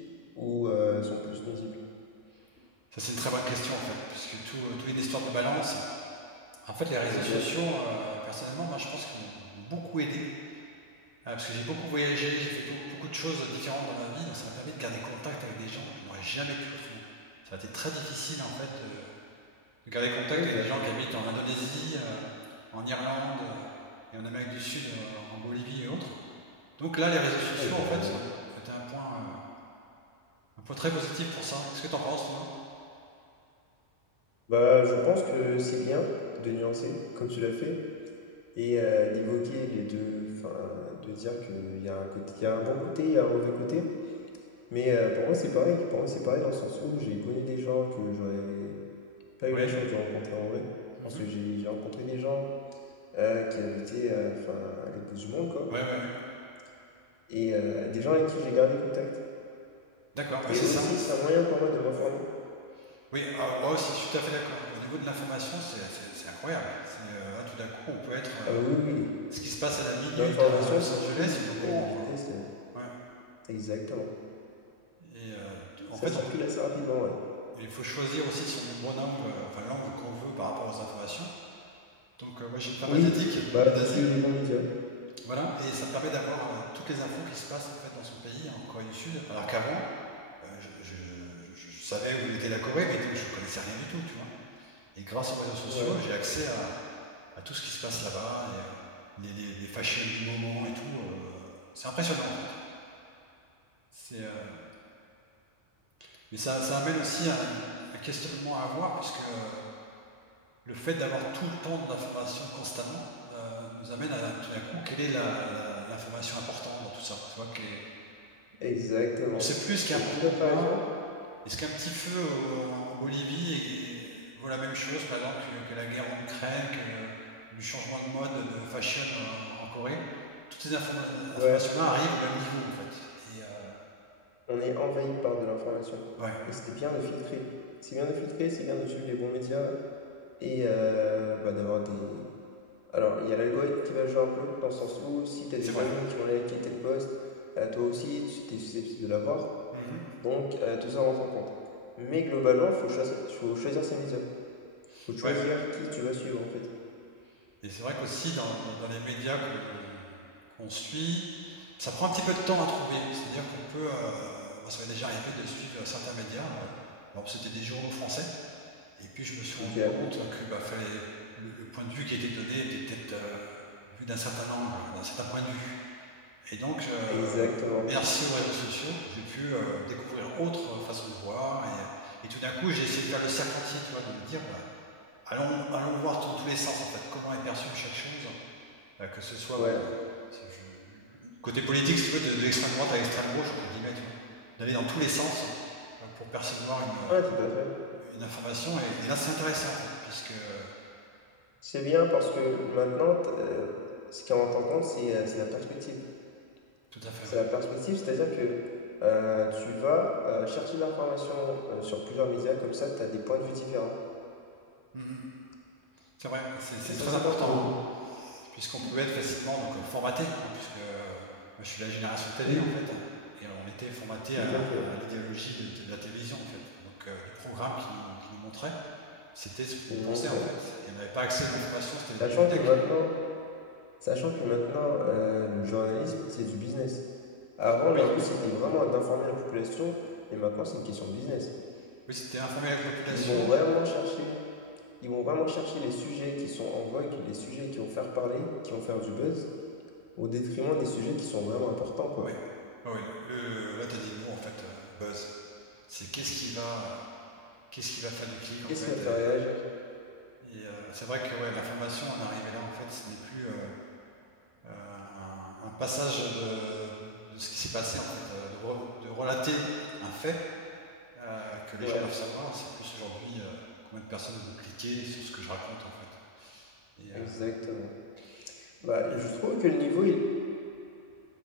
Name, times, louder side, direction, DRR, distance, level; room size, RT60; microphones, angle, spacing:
voice 1, 0.4-1.7 7.1-7.4 20.3-20.7 27.6-28.2 34.5-36.1 36.4-37.8 38.6-43.8 44.7-48.8 49.4-50.7 51.0-52.5 53.1-55.7 57.3-59.1 60.5-62.2 68.5-69.1 70.2-72.4 73.5-74.1 76.0-77.2 82.9-83.1 83.5-84.7 95.7-95.9 118.6-119.4 119.9-120.8 131.4-131.6 134.5-136.0 136.5-137.4 137.8-139.7 140.4-142.2 142.9-147.0 147.6-149.4 150.2-151.4 152.0-154.2 155.1-156.6 169.6-170.0 177.1-177.9 189.5-189.8 197.1-197.7 201.6-203.7 204.1-206.0 207.2-208.6 209.0-214.0 216.9-217.6 218.8-219.0 222.4-222.6 224.4-224.8 229.9-230.5 232.2-233.1 234.0-237.0 237.6-239.9 240.3-241.5 243.1-244.4 245.0-249.4 250.2-252.3 258.7-259.6 271.8-272.0 277.1-277.9 278.8-280.2, left 5 dB, 90° left, 2 dB, 1.1 m, -29 dB
voice 2, 2.9-5.9 6.6-10.6 11.2-17.0 17.4-19.1 19.9-22.2 22.7-23.7 24.1-26.2 26.8-28.2 28.5-29.4 30.7-32.4 49.5-49.7 51.0-51.2 55.7-56.1 60.1-61.2 62.0-62.1 62.7-68.6 69.3-72.0 72.7-73.0 75.0-76.2 77.5-81.7 82.2-84.0 85.2-89.8 90.4-94.3 94.5-96.8 97.4-98.8 99.2-102.4 103.9-104.7 106.0-109.6 110.7-117.8 119.3-120.8 121.4-130.3 130.6-133.8 136.2-136.4 144.8-145.1 145.6-146.0 149.7-150.0 154.9-155.4 157.6-160.2 160.6-168.3 169.0-171.1 171.4-173.6 173.9-175.8 176.4-177.5 177.8-184.6 185.2-188.3 189.0-189.9 190.3-194.1 194.6-195.5 196.0-197.2 198.0-200.7 206.9-207.4 214.9-215.3 216.2-217.6 218.0-221.3 221.6-223.0 223.3-228.7 229.0-229.1 229.3-232.6 237.9-238.1 242.1-243.6 252.2-252.4 252.8-255.3 255.9-257.1 257.7-259.3 260.4-263.7 264.6-269.7 270.0-270.4 271.2-273.6 273.9-276.1 276.4-276.7 277.0-277.5 278.2-278.6 279.0-279.2, right 1 dB, 45° right, -2 dB, 0.5 m, -34 dB
7.2 x 3.9 x 6.1 m, 2.7 s
omnidirectional pair, 1.3 m